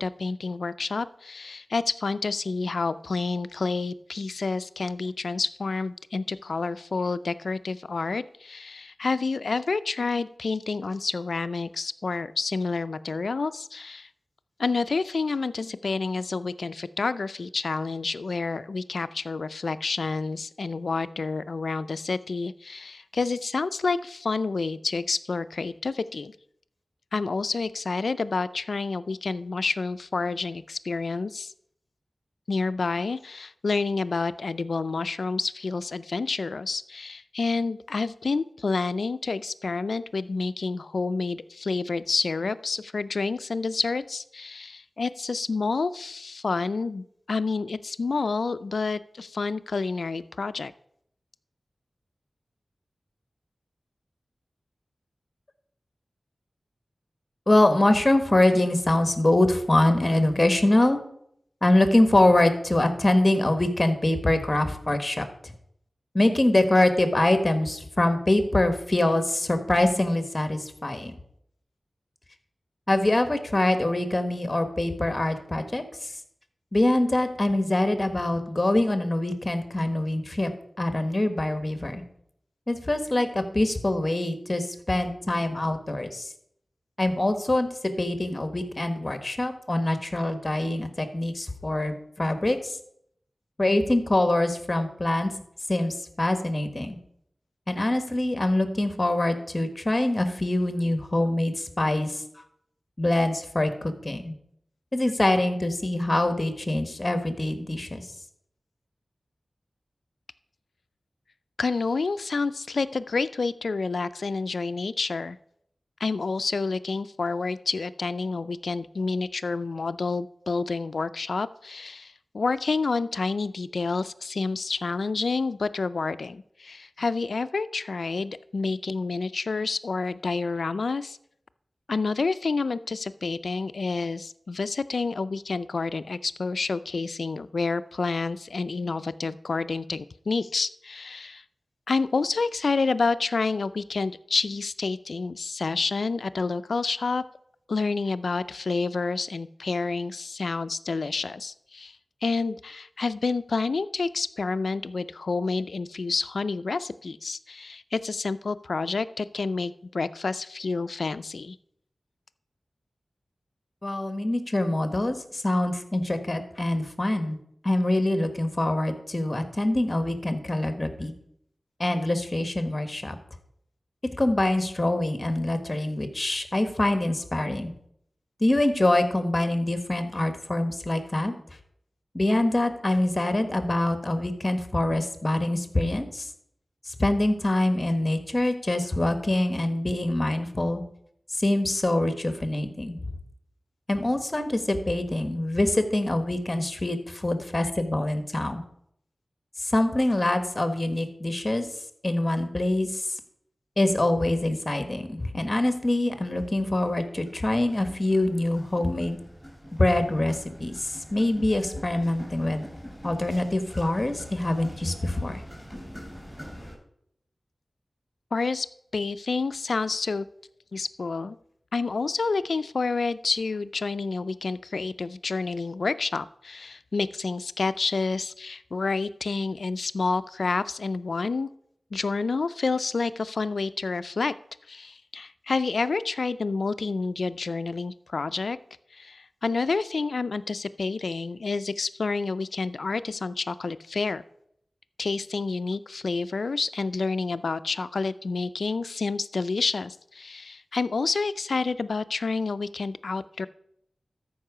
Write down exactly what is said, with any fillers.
the painting workshop. It's fun to see how plain clay pieces can be transformed into colorful decorative art. Have you ever tried painting on ceramics or similar materials? Another thing I'm anticipating is a weekend photography challenge where we capture reflections and water around the city because it sounds like fun way to explore creativity. I'm also excited about trying a weekend mushroom foraging experience nearby. Learning about edible mushrooms feels adventurous. And I've been planning to experiment with making homemade flavored syrups for drinks and desserts. It's a small, fun, I mean, it's small but fun culinary project. Well, mushroom foraging sounds both fun and educational. I'm looking forward to attending a weekend paper craft workshop. Making decorative items from paper feels surprisingly satisfying. Have you ever tried origami or paper art projects? Beyond that, I'm excited about going on a weekend canoeing trip at a nearby river. It feels like a peaceful way to spend time outdoors. I'm also anticipating a weekend workshop on natural dyeing techniques for fabrics. Creating colors from plants seems fascinating. And honestly, I'm looking forward to trying a few new homemade spice blends for cooking. It's exciting to see how they change everyday dishes. Canoeing sounds like a great way to relax and enjoy nature. I'm also looking forward to attending a weekend miniature model building workshop. Working on tiny details seems challenging but rewarding. Have you ever tried making miniatures or dioramas? Another thing I'm anticipating is visiting a weekend garden expo showcasing rare plants and innovative garden techniques. I'm also excited about trying a weekend cheese tasting session at a local shop. Learning about flavors and pairings sounds delicious. And I've been planning to experiment with homemade infused honey recipes. It's a simple project that can make breakfast feel fancy. Well, miniature models sounds intricate and fun. I'm really looking forward to attending a weekend calligraphy and illustration workshop. It combines drawing and lettering, which I find inspiring. Do you enjoy combining different art forms like that? Beyond that, I'm excited about a weekend forest bathing experience. Spending time in nature, just walking and being mindful, seems so rejuvenating. I'm also anticipating visiting a weekend street food festival in town. Sampling lots of unique dishes in one place is always exciting. And honestly, I'm looking forward to trying a few new homemade bread recipes, maybe experimenting with alternative flours I haven't used before. Forest bathing sounds so peaceful. I'm also looking forward to joining a weekend creative journaling workshop, mixing sketches, writing, and small crafts in one journal feels like a fun way to reflect. Have you ever tried the multimedia journaling project? Another thing I'm anticipating is exploring a weekend artisan chocolate fair. Tasting unique flavors and learning about chocolate making seems delicious. I'm also excited about trying a weekend outdoor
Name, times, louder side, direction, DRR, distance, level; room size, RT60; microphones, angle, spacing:
voice 1, 0.0-14.1 14.6-26.3 27.1-31.5 32.5-50.7 111.6-115.4 116.0-131.2 131.9-141.4 141.9-147.2 147.7-152.0 152.2-161.6 218.3-218.7 218.9-220.3 220.7-221.4 221.7-231.5 231.9-234.3 234.7-238.6 238.9-244.2 245.0-253.5, left 4 dB, 85° left, 14 dB, 0.3 m, -29 dB
voice 2, 57.5-61.0 61.6-65.5 66.1-71.1 72.9-76.1 76.7-80.5 80.8-82.0 82.7-86.3 87.0-87.7 88.0-92.8 93.6-95.3 95.7-97.0 97.7-102.4 103.0-104.3 104.9-108.0 163.8-167.4 167.6-171.1 171.8-173.2 174.2-177.7 178.4-181.3 182.1-186.3 186.8-190.8 191.3-193.0 193.9-198.6 199.6-201.7 202.0-203.1 203.8-209.2 209.7-212.7 213.0-215.4, left 1 dB, 35° left, 8 dB, 1.2 m, -24 dB
sound 1, 205.9-206.0 206.3-216.8, equal, ahead, 3.4 m, -45 dB
13.5 x 5.4 x 4.8 m, 0.71 s
wide cardioid pair, 55°, 0 cm